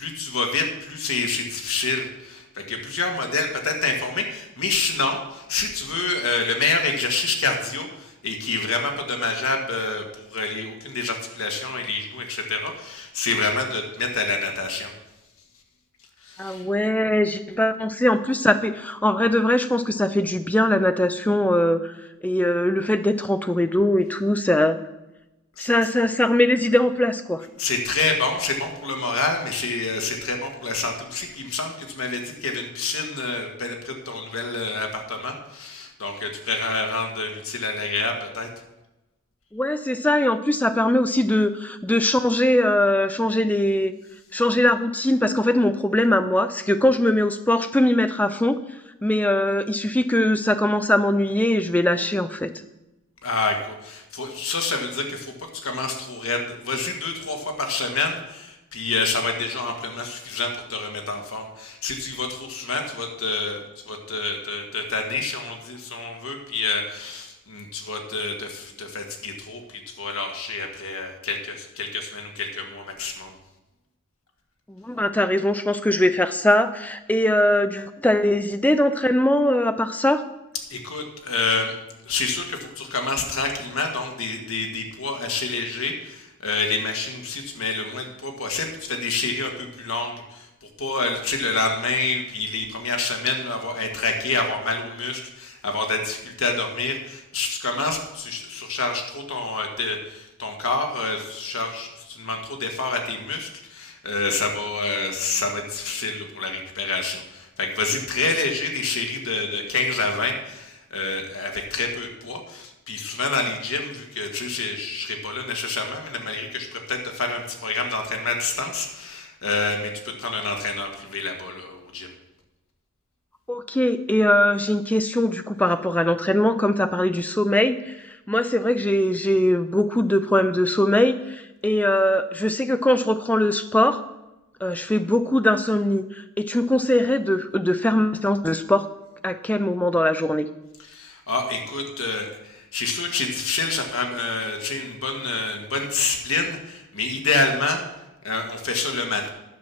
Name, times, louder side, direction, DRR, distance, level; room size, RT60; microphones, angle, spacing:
voice 1, 0.0-14.9 16.2-16.7 25.6-25.7 27.6-38.5 53.2-73.3 80.7-81.7 82.0-122.1 140.8-147.8 148.2-149.3, left 3 dB, 80° left, 3 dB, 1.8 m, -27 dB
voice 2, 16.4-21.9 22.2-24.8 25.6-27.5 39.5-43.9 44.3-48.6 49.0-52.5 74.7-80.2 123.5-134.0 134.6-138.9 139.2-140.5, left 1 dB, 5° left, 10 dB, 0.5 m, -21 dB
10.5 x 6.1 x 7.0 m, 0.98 s
head